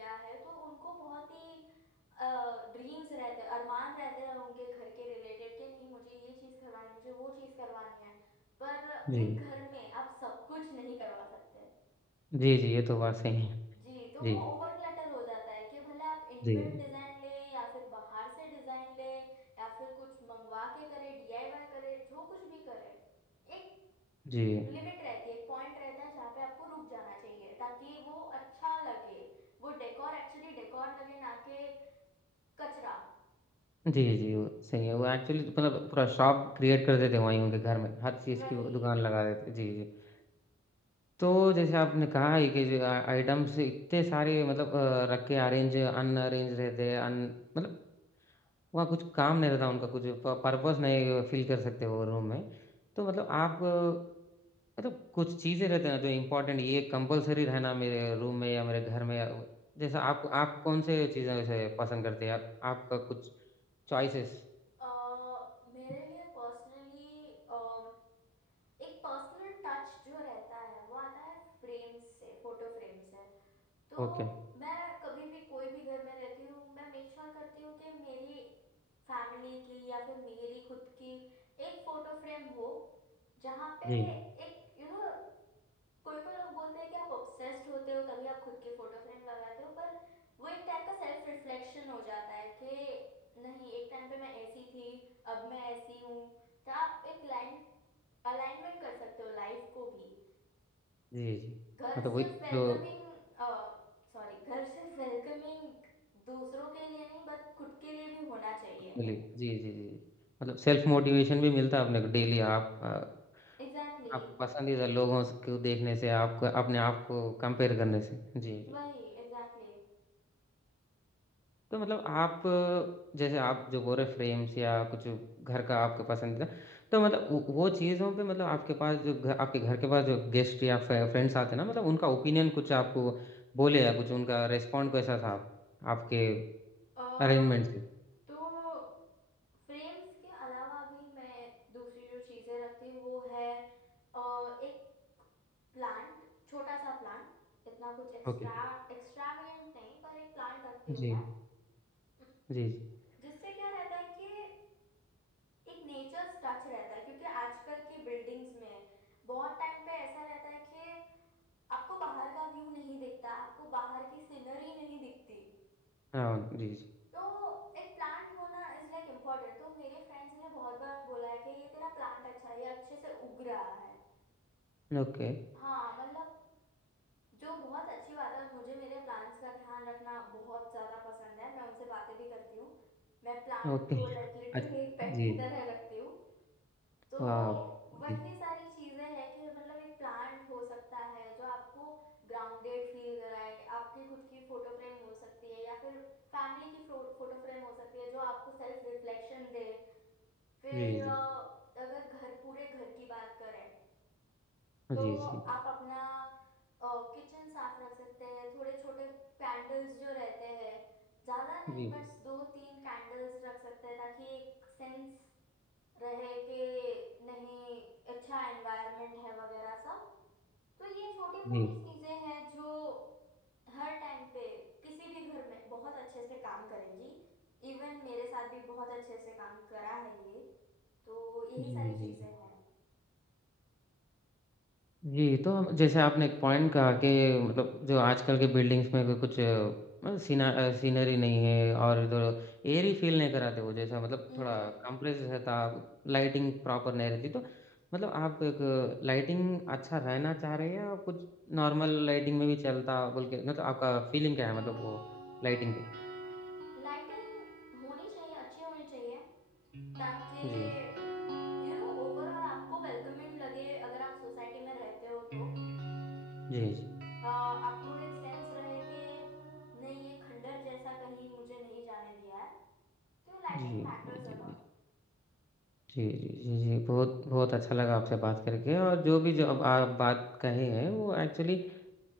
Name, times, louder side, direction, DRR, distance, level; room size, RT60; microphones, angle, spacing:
voice 1, 0.0-1.6 2.1-8.1 8.6-11.7 13.7-23.0 23.4-23.7 24.7-29.3 29.6-31.7 32.6-33.1 38.3-38.9 64.8-67.9 68.8-73.3 73.9-78.5 79.1-82.8 83.4-85.2 86.0-90.0 90.4-93.0 93.3-96.3 96.6-97.6 98.2-100.2 101.7-103.8 104.1-105.8 106.1-109.1 113.6-114.3 118.6-119.8 137.0-137.5 138.3-138.9 139.7-143.6 144.1-144.8 145.7-147.3 147.6-151.2 153.2-154.5 155.7-158.8 159.2-161.0 161.7-165.5 167.1-174.0 175.5-176.3 177.3-182.7 183.2-186.2 187.1-192.0 192.2-196.0 196.3-199.8 200.6-201.5 201.7-203.7 204.9-206.3 206.8-210.8 211.2-214.5 214.8-215.1 215.9-220.0 220.8-223.0 223.7-227.2 227.6-230.5 231.0-232.6 244.3-244.8 256.7-257.5 257.7-259.2 260.0-260.9 261.6-265.5 267.2-269.3 269.7-272.5 273.2-274.5, equal, 35° left, -6 dB, 2.5 m, -43 dB
voice 2, 12.3-13.5 14.2-14.4 16.4-16.7 24.3-24.7 33.8-39.9 41.2-47.7 48.7-52.4 53.0-54.0 54.8-59.5 59.8-63.2 63.9-64.4 74.0-74.3 83.9-84.1 101.1-101.5 102.0-102.2 102.5-102.8 109.0-110.0 110.4-113.0 114.4-118.6 121.7-135.4 135.8-136.4 137.2-137.6 148.3-148.4 150.9-151.2 152.5-152.8 166.1-166.8 174.9-175.4 183.6-184.0 185.0-185.4 187.2-187.6 200.7-201.0 204.9-205.2 211.7-211.9 221.5-221.7 231.6-232.1 235.0-239.7 240.0-247.5 247.9-251.2 251.5-255.0 255.4-255.8 260.4-260.7 266.5-266.9 273.5-273.9 275.9-281.6, left 2 dB, 10° left, 9 dB, 0.4 m, -31 dB
sound 1, 254.3-258.5 259.7-271.6, right 1 dB, 45° right, 0.9 m, -45 dB
12.0 x 5.1 x 2.9 m, 0.96 s
head